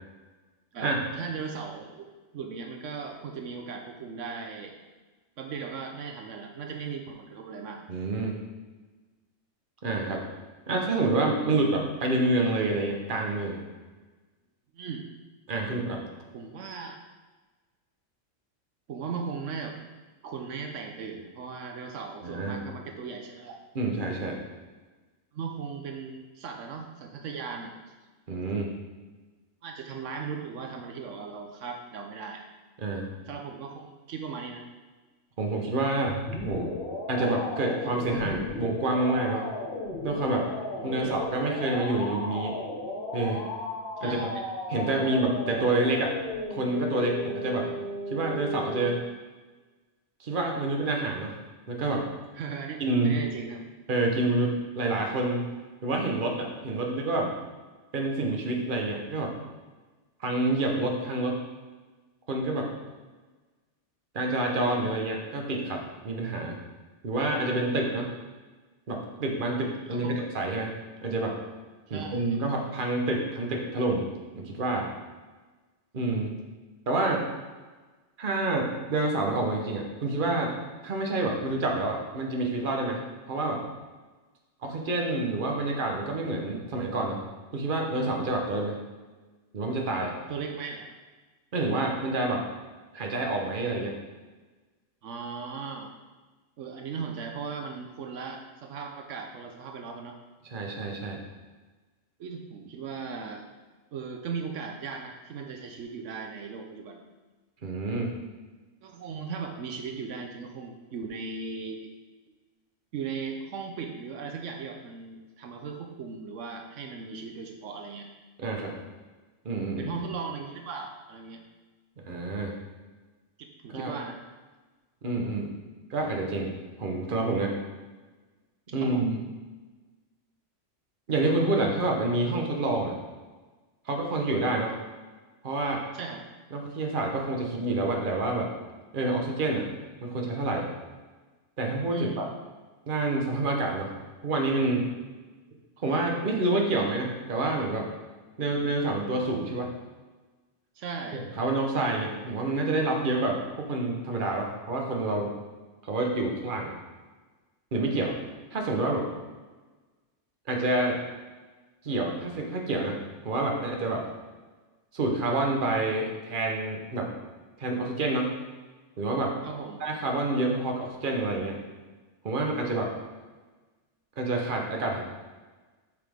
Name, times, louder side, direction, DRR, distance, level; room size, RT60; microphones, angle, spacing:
voice 1, 0.7-4.8 5.4-7.9 14.7-15.1 16.3-17.0 18.9-19.8 20.2-23.6 25.3-27.7 29.6-32.4 33.3-34.6 40.8-41.2 44.0-44.4 47.4-47.8 52.3-53.7 69.9-70.2 71.9-72.4 90.3-90.9 95.0-95.9 96.6-100.2 102.2-103.4 103.9-107.0 108.8-111.8 112.9-118.1 119.8-121.4 123.4-124.2 128.8-129.1 135.9-136.2 141.9-142.2 150.8-151.2 169.4-169.8, right 5 dB, 80° right, 3 dB, 1.1 m, -37 dB
voice 2, 7.9-8.4 9.8-10.2 10.7-13.7 15.5-16.0 22.2-22.6 23.7-24.4 28.3-28.7 32.8-33.1 35.4-36.1 36.4-36.7 37.1-39.5 40.0-40.5 40.8-42.6 43.1-43.4 44.0-44.3 44.7-46.1 46.5-47.7 48.1-49.0 50.2-51.3 51.7-52.1 52.8-53.2 53.9-55.5 55.8-57.3 57.9-59.3 60.2-61.4 62.3-62.7 64.1-66.6 67.0-68.1 68.9-70.7 71.0-71.3 71.9-74.9 75.9-76.3 76.9-77.3 78.2-80.5 80.8-83.0 83.3-83.6 84.6-87.2 87.5-88.7 89.5-90.2 91.5-92.4 92.9-94.0 100.5-101.2 107.6-108.1 118.4-118.7 119.4-119.9 122.0-122.5 123.7-123.9 125.0-125.5 125.9-127.6 128.7-129.2 131.1-133.0 133.8-134.7 135.4-135.8 136.5-138.5 138.9-139.6 140.0-140.7 141.6-142.3 142.9-143.9 144.2-144.9 145.8-147.9 148.4-149.7 151.4-155.3 155.8-156.7 157.7-158.1 158.5-159.1 160.5-161.0 161.8-163.0 163.2-164.0 164.9-167.1 167.6-168.3 169.0-169.3 169.8-171.6 172.2-172.9 174.2-175.0, right 2 dB, 45° right, 1 dB, 1.2 m, -28 dB
sound 1, 36.0-48.9, left 1 dB, 55° left, 1.6 m, -35 dB
8.2 x 5.7 x 3.5 m, 1.3 s
omnidirectional pair, 1.2 m